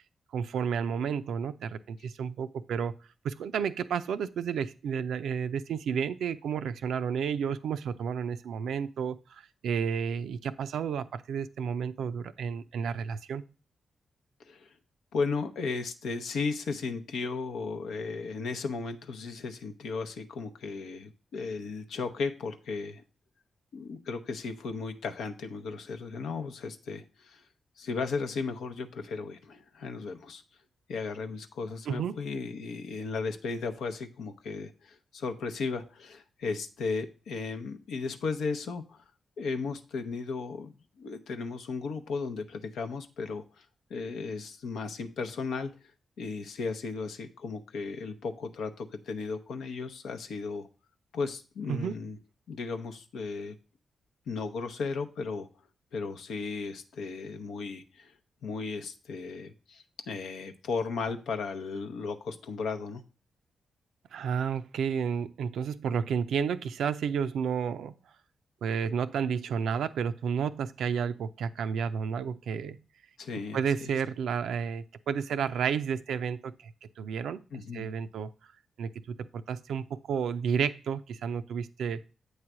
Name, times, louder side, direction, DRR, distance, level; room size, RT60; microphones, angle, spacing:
voice 1, 0.3-2.9 3.2-13.4 31.9-32.1 51.7-51.9 64.1-67.9 68.6-72.8 73.5-76.7 77.0-77.4 77.7-78.3 78.8-82.0, right 7 dB, 75° right, 12 dB, 0.4 m, -31 dB
voice 2, 15.1-23.0 23.7-27.4 27.8-30.4 30.9-39.0 39.4-45.7 46.2-50.7 51.1-52.2 52.5-53.5 54.3-55.5 55.9-58.1 58.4-63.0 73.2-73.9 77.5-77.9, left 4 dB, 75° left, 6 dB, 0.7 m, -35 dB
8.0 x 3.2 x 6.0 m, 0.35 s
hypercardioid pair, 40°, 0 cm